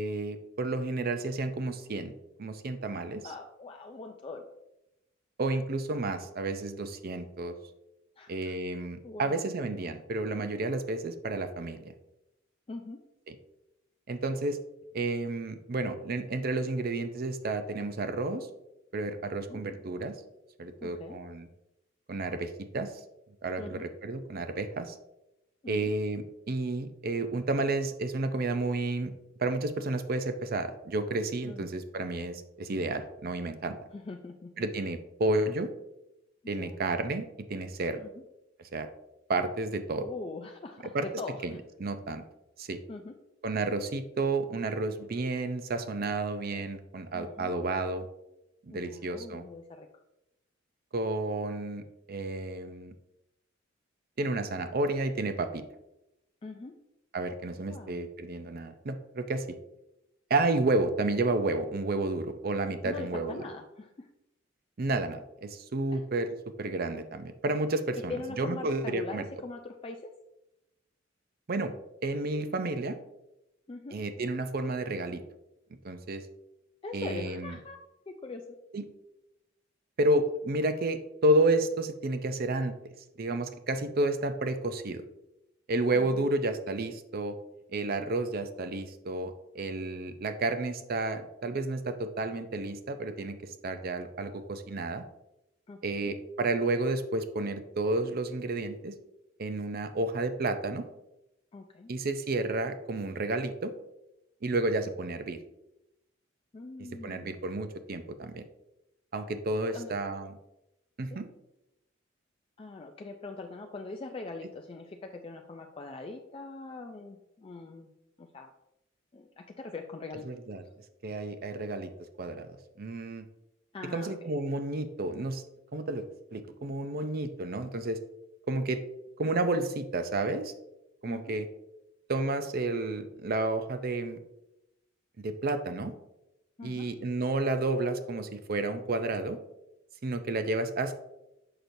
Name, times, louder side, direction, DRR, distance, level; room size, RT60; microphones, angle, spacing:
voice 1, 0.0-2.1 2.4-3.2 5.4-7.5 8.3-11.9 13.3-13.4 14.1-14.6 14.9-18.5 18.9-20.1 20.6-21.5 22.1-22.9 23.4-25.0 25.7-29.1 29.4-33.8 34.6-35.7 36.5-38.0 38.6-38.9 39.3-40.1 40.9-41.1 41.4-41.5 41.8-42.2 42.6-42.8 43.4-48.1 48.6-49.4 50.9-51.8 52.1-52.9 54.2-55.6 57.1-59.5 60.3-63.4 64.8-66.3 66.6-69.3 71.5-71.7 72.0-73.0 73.9-75.2 75.8-76.2 76.9-77.6 78.7-78.8 80.0-82.7 83.2-85.0 85.7-87.4 87.7-95.0 95.8-98.9 99.4-100.8 101.9-103.7 104.4-105.4 106.8-108.4 109.1-110.4 111.0-111.3 120.3-120.6 121.0-121.9 122.2-122.5 122.8-123.3 123.9-125.4 125.7-126.0 126.3-128.0 128.5-128.8 129.2-130.5 131.0-131.5 132.1-134.2 135.2-135.9 136.6-139.4 140.0-140.9, right 2 dB, 50° right, 9 dB, 0.5 m, -31 dB
voice 2, 3.2-4.4 8.2-8.5 9.0-9.4 12.7-13.0 19.5-19.8 20.8-21.2 23.6-23.9 25.6-25.9 31.4-31.7 33.9-34.6 36.4-36.8 38.0-38.2 40.0-41.6 42.9-43.1 47.1-47.6 48.7-49.9 56.4-56.7 57.7-58.0 62.8-64.1 65.9-66.0 68.1-70.1 73.7-74.0 76.8-77.8 78.1-78.6 85.9-86.3 95.7-96.1 101.5-101.9 106.5-107.4 109.7-110.0 111.1-111.2 112.6-117.9 118.2-118.5 119.1-120.3 123.7-124.1 131.1-131.4 136.6-136.9, left 3 dB, 25° left, 4 dB, 0.3 m, -42 dB
6.7 x 5.9 x 2.6 m, 0.91 s
head